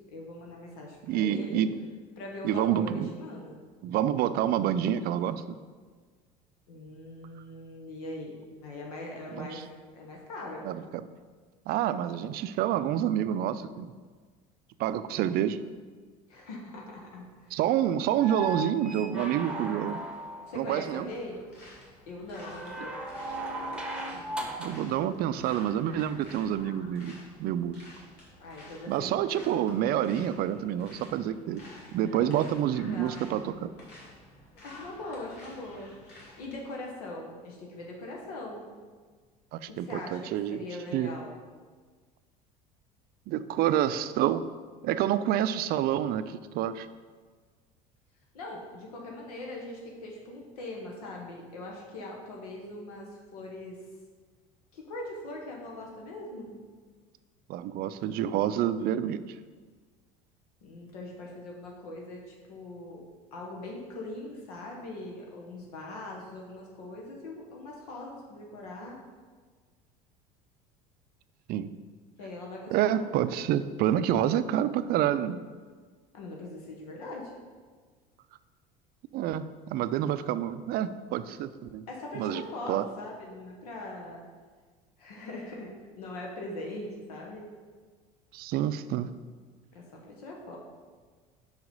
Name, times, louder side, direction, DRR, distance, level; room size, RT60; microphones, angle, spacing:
voice 1, 0.1-1.6 2.2-3.5 6.7-8.3 8.6-9.6 9.9-10.6 16.3-17.6 20.5-21.4 22.1-23.0 28.4-29.2 32.2-32.3 32.7-33.3 34.6-35.9 36.4-38.6 39.6-41.3 48.3-53.8 54.7-56.5 60.6-69.0 72.2-72.9 76.1-77.3 81.9-84.2 85.0-87.5 89.7-90.6, left 2 dB, 85° left, -1 dB, 1.0 m, -41 dB
voice 2, 1.1-1.8 2.4-3.1 3.8-5.6 9.3-9.6 10.6-11.1 11.7-13.9 14.8-15.6 17.5-20.0 20.5-21.1 24.1-27.8 28.9-31.6 31.9-33.7 39.5-40.6 40.9-41.2 43.3-44.4 44.8-46.9 57.5-59.2 71.5-71.7 72.7-75.4 79.1-81.8 82.2-82.4 82.7-82.9 88.3-89.1, right 11 dB, 55° right, 13 dB, 0.4 m, -28 dB
sound 1, 18.1-20.6 22.4-24.9 26.5-26.6, right 2 dB, 5° right, 0.9 m, -36 dB
sound 2, 21.0-36.6, left 1 dB, 60° left, 1.9 m, -51 dB
4.8 x 4.8 x 5.3 m, 1.5 s
hypercardioid pair, 80°, 20 cm